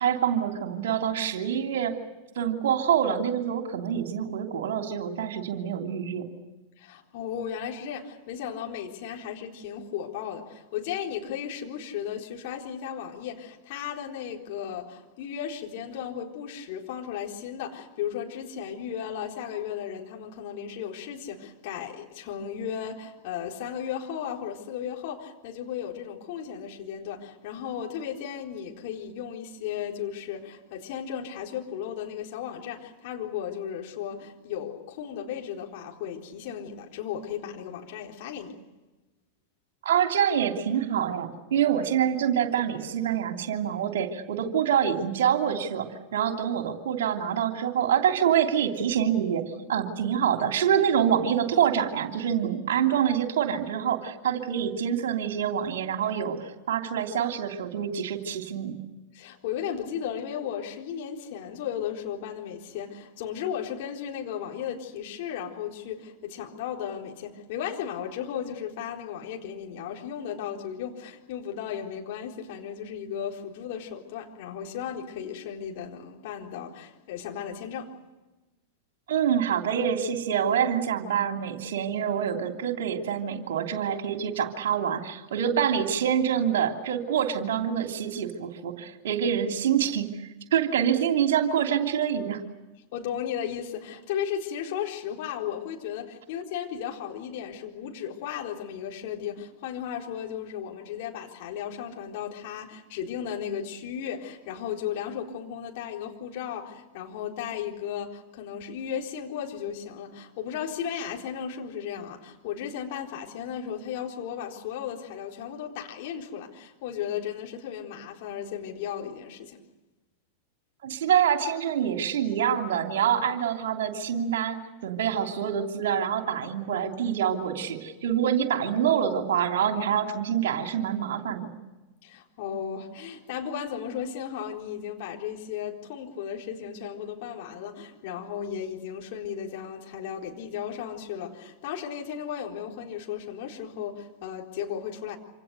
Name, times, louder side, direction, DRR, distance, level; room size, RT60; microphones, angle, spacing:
voice 1, 0.0-2.0 2.3-6.3 39.8-58.8 79.1-90.1 90.5-92.4 120.8-131.5, right 9 dB, 60° right, 5 dB, 3.0 m, -26 dB
voice 2, 6.8-38.5 59.1-77.9 92.9-119.6 132.0-145.2, left 9 dB, 50° left, 0 dB, 4.1 m, -35 dB
27.0 x 27.0 x 6.7 m, 1.1 s
figure-of-eight pair, 90°, 0 cm